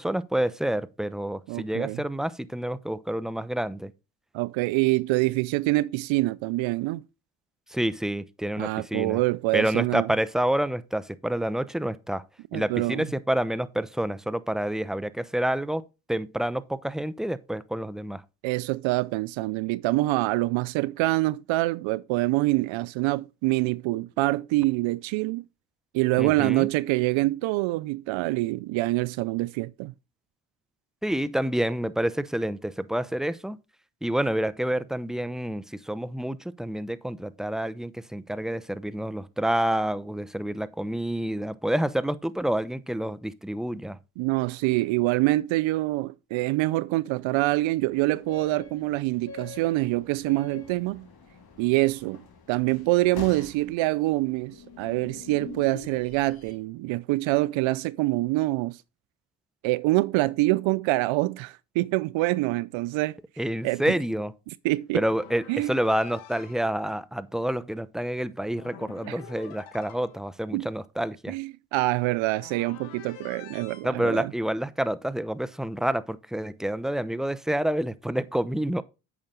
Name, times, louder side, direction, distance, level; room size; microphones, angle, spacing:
voice 1, 0.0-3.9 7.7-9.2 9.5-12.2 12.5-15.8 16.1-18.2 26.2-26.7 31.0-33.6 34.0-44.0 63.4-64.3 64.9-71.4 73.8-78.8, right 1 dB, ahead, 0.7 m, -28 dB
voice 2, 1.5-2.0 4.3-7.0 8.6-10.1 12.5-13.1 18.4-25.4 25.9-29.9 44.2-51.1 51.6-52.2 52.5-58.8 59.6-63.1 63.6-63.9 64.6-65.0 65.5-65.7 69.1-69.2 70.5-70.7 71.3-74.3, right 19 dB, 70° right, 0.5 m, -25 dB
sound 1, 47.7-56.6, left 5 dB, 50° left, 2.9 m, -45 dB
sound 2, 64.9-66.7 68.6-70.3 72.3-73.9, left 9 dB, 80° left, 1.8 m, -46 dB
8.7 x 5.9 x 3.8 m
hypercardioid pair, 55°, 49 cm